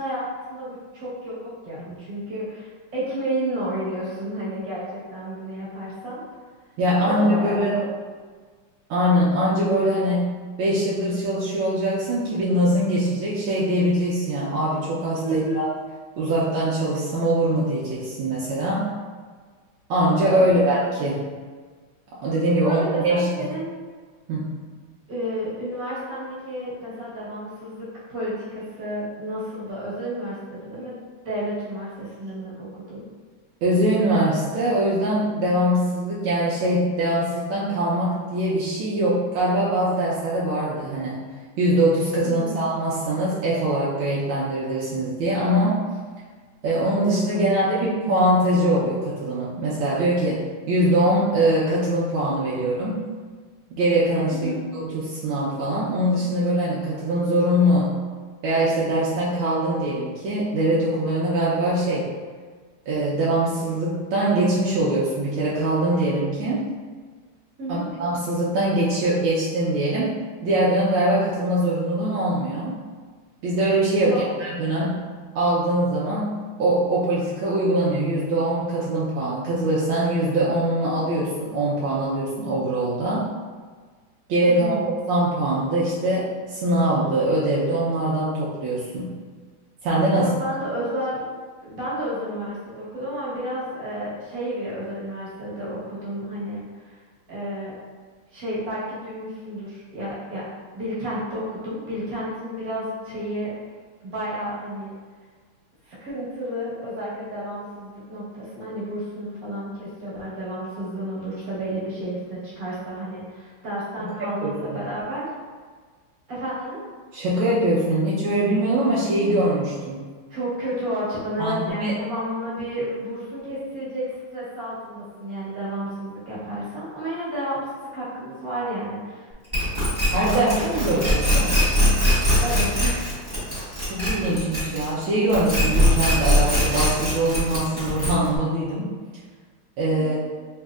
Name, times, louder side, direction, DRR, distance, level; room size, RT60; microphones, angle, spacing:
voice 1, 0.0-6.2 7.0-7.8 15.2-15.7 20.4-20.7 22.6-23.8 25.1-31.0 31.2-33.1 42.2-42.6 47.3-47.6 54.3-54.6 67.6-67.9 74.0-74.3 84.5-84.9 90.1-91.2 91.6-97.0 97.3-97.7 98.3-100.5 100.7-103.5 104.0-104.9 105.8-115.3 116.3-116.8 120.3-129.3 132.4-133.2 140.0-140.2, right 1 dB, 50° right, -8 dB, 1.3 m, -31 dB
voice 2, 6.8-7.8 8.9-10.3 10.6-15.7 16.2-18.9 19.9-21.2 22.2-23.5 24.3-24.5 33.6-41.3 41.6-45.8 46.6-50.4 50.7-53.0 53.8-57.9 58.4-62.1 62.9-66.7 67.7-70.1 70.4-72.8 73.4-75.0 75.3-83.3 84.3-89.1 89.8-90.3 114.2-114.8 117.1-120.0 121.4-121.9 130.1-131.5 133.8-138.9 139.8-140.2, right 1 dB, 75° right, -8 dB, 1.4 m, -22 dB
sound 1, 129.5-135.0 135.3-138.4, equal, 15° right, 0.9 m, -21 dB
4.1 x 2.7 x 2.3 m, 1.5 s
omnidirectional pair, 2.4 m